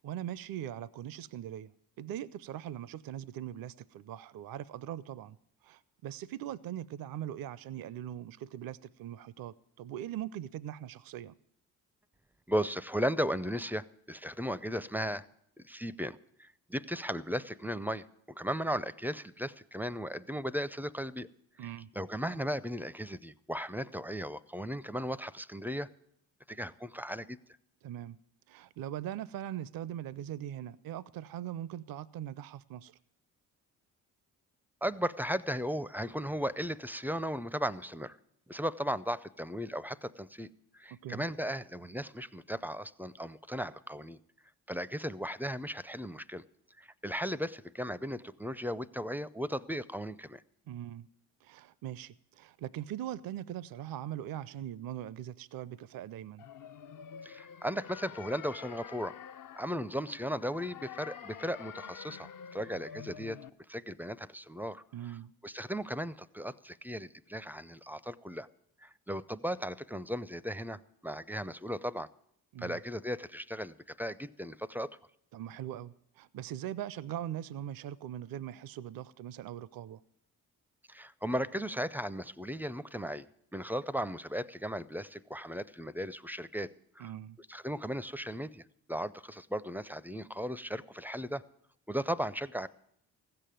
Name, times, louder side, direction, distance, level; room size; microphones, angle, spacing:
voice 1, 0.0-1.7 2.0-5.4 5.6-11.3 21.6-21.9 27.8-28.2 28.5-33.0 40.9-41.3 50.7-51.1 51.4-56.5 64.9-65.3 72.5-72.8 75.3-80.0 87.0-87.4, right 11 dB, 60° right, 0.5 m, -41 dB
voice 2, 12.5-15.2 15.6-21.3 21.6-21.7 22.0-25.9 26.5-27.4 34.8-38.2 38.5-40.5 40.7-44.2 44.7-46.4 46.8-50.4 57.2-59.2 59.6-63.4 63.7-64.8 65.4-68.5 68.8-72.1 72.6-74.9 80.9-83.3 83.5-86.7 87.0-87.1 87.5-91.4 91.9-92.7, equal, 5° right, 0.4 m, -36 dB
sound 1, 56.4-63.5, left 8 dB, 55° left, 0.6 m, -48 dB
15.5 x 6.9 x 9.1 m
supercardioid pair, 50°, 40 cm